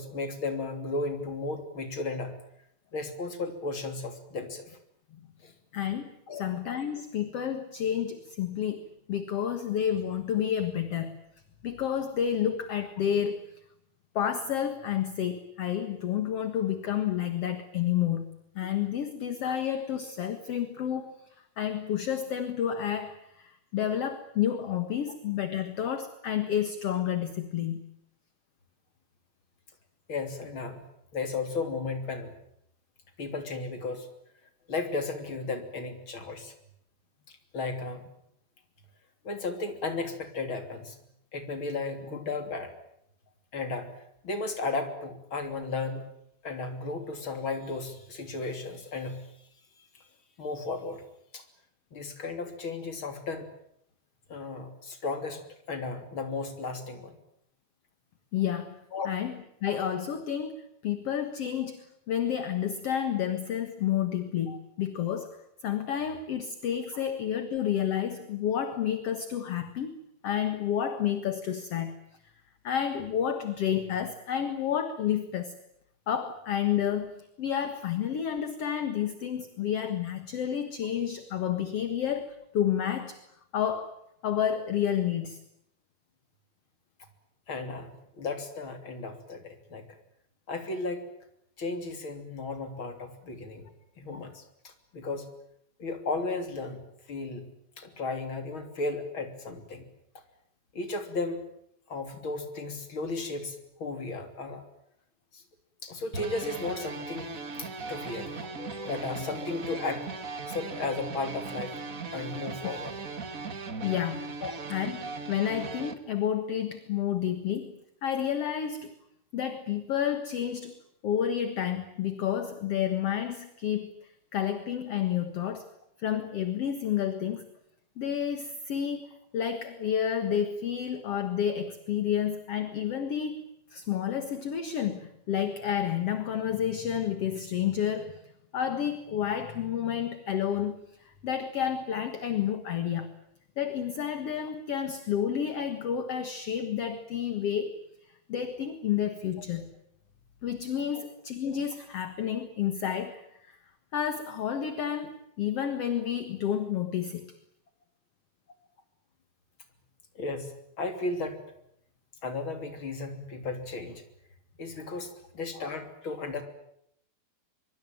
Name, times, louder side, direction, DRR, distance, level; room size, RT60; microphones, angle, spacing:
voice 1, 0.0-2.4 2.9-4.7 5.4-5.5 6.3-6.5 30.1-30.8 31.1-32.3 33.2-34.1 34.7-36.5 37.3-38.0 39.2-41.0 41.3-42.7 43.5-44.0 44.2-46.1 46.4-49.3 49.9-50.0 50.4-51.0 51.3-51.4 51.9-53.5 54.3-55.4 55.7-57.1 58.9-59.1 64.5-64.6 87.5-89.8 90.5-91.0 91.6-93.7 94.0-95.3 95.8-97.5 97.8-99.9 100.7-101.4 101.9-104.6 105.3-105.4 105.8-110.1 110.4-111.8 112.1-113.0 114.4-114.5 160.1-161.4 162.2-164.0 164.6-166.4, left 3 dB, 35° left, 6 dB, 3.6 m, -34 dB
voice 2, 5.7-6.1 6.4-11.2 11.6-13.6 14.2-21.1 21.6-27.8 58.3-58.8 59.1-65.4 65.6-70.0 70.2-72.0 72.6-75.6 76.1-83.2 83.5-83.9 84.2-85.4 107.8-108.4 113.8-114.3 114.7-118.9 119.3-120.8 121.0-125.7 126.0-127.4 128.0-138.2 138.5-143.1 143.6-147.8 148.3-149.7 150.4-153.6 153.9-157.3 164.9-165.0, left 9 dB, 50° left, 9 dB, 2.0 m, -30 dB
sound 1, 106.1-115.9, right 4 dB, 40° right, 1.3 m, -38 dB
24.0 x 24.0 x 9.2 m, 0.75 s
omnidirectional pair, 4.4 m